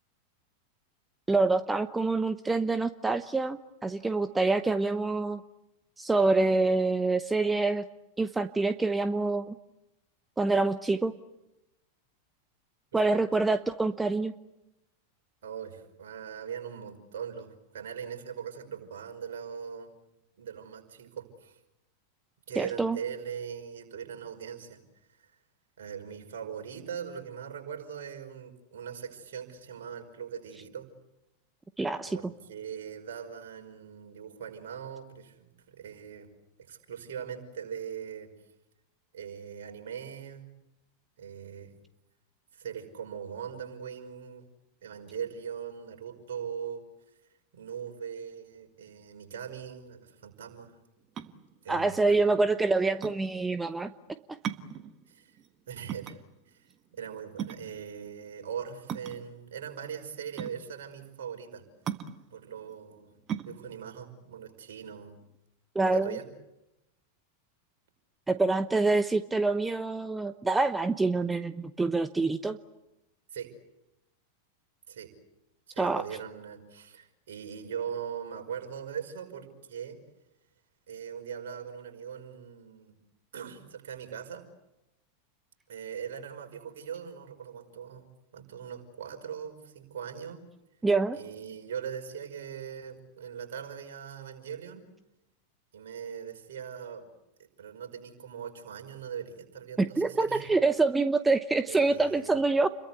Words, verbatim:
Los dos estamos como en un tren de nostalgia, así que me gustaría que hablemos sobre series infantiles que veíamos cuando éramos chicos. ¿Cuáles recuerdas tú con cariño? Ay, ah, habían un montón. Los canales en esa época se preocupaban de los, de los más chicos que vieran ¿Cierto? tele y tuvieran audiencia. Eh, mi favorita, lo que más recuerdo es un- una sección que se llamaba el Club de Tiguito, Clásico. que daban dibujos animados pre- eh, exclusivamente de eh, anime, eh, series como Gundam Wing, Evangelion, Naruto, Nube, eh, Mikami, La Casa Fantasma. Ah, ese yo me acuerdo que lo veía con mi mamá. Era, era muy buena. Eh, Orphan, eran varias series, esa era mi favorita, por los dibujos animados, monos chinos. ¿Y la Claro. tuya? Eh, Pero antes de decirte lo mío, daba Evangelion en el Club de los Tigritos. Sí, sí, sí, lo Ah, dieron. eh, Y yo me acuerdo de eso porque eh, un día hablaba con un amigo en- cerca de mi casa. Eh, él era más viejo que yo, no recuerdo cuánto, cuántos, unos cuatro, cinco años. ya. Y yo le decía que en la tarde veía Evangelion y me decía, "Eh, pero no tenéis como ocho años, no deberías estar viendo esa serie". Eso mismo te, eso mismo estaba Y, pensando yo.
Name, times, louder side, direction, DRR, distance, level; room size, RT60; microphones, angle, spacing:
voice 1, 1.3-5.4 6.0-7.9 8.2-9.6 10.4-11.1 12.9-14.3 22.6-23.0 31.8-32.3 51.7-53.9 65.7-66.1 68.3-72.6 75.8-76.0 90.8-91.2 99.8-102.7, right 3 dB, 10° right, 13 dB, 0.9 m, -26 dB
voice 2, 15.4-19.9 20.4-21.6 22.5-24.8 25.2-25.3 25.8-30.9 32.1-36.3 36.7-38.3 39.1-40.5 41.2-41.7 42.5-44.4 44.8-46.8 47.5-50.8 51.6-52.4 55.1-55.4 55.7-56.2 56.5-56.7 57.0-61.6 62.3-63.1 63.4-65.2 65.8-66.3 73.3-73.5 74.9-75.1 75.7-80.0 80.9-83.0 83.3-84.4 85.7-88.1 88.3-90.4 91.1-94.8 95.7-97.1 97.6-100.5 101.7-102.4, right 7 dB, 60° right, 4 dB, 5.5 m, -40 dB
Object falling on tiles, 51.0-65.4, right 9 dB, 30° right, 1.5 m, -40 dB
30.0 x 23.0 x 8.3 m, 0.92 s
figure-of-eight pair, 90°, 0 cm